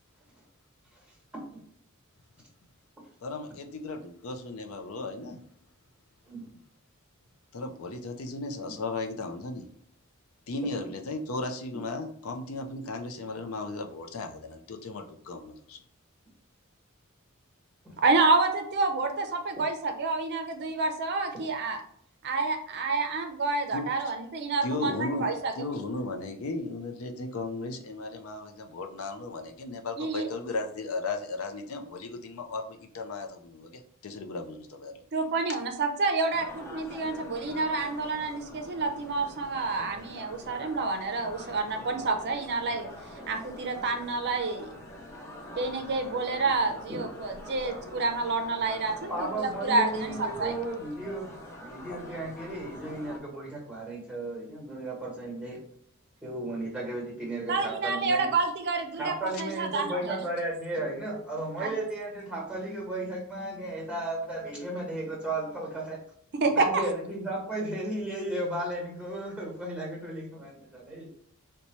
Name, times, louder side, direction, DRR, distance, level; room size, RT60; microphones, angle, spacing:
voice 1, 3.2-5.4 7.5-9.7 10.5-15.8 23.7-23.9 24.6-25.3 25.6-34.9 51.9-52.0, left 2 dB, 75° left, 4 dB, 0.5 m, -36 dB
voice 2, 18.0-21.8 22.2-25.5 30.0-30.3 35.1-42.9 43.3-44.7 45.6-50.1 50.4-50.5 57.5-60.2 61.6-61.7 66.3-66.8, right 3 dB, 50° right, 5 dB, 0.5 m, -28 dB
sound 1, 36.3-53.2, left 1 dB, 15° left, 0.5 m, -45 dB
voice 3, 49.1-51.3 51.6-55.6 56.2-58.3 59.0-66.0 66.5-71.1, right 1 dB, 5° right, -1 dB, 1.0 m, -34 dB
4.0 x 2.2 x 3.0 m, 0.64 s
head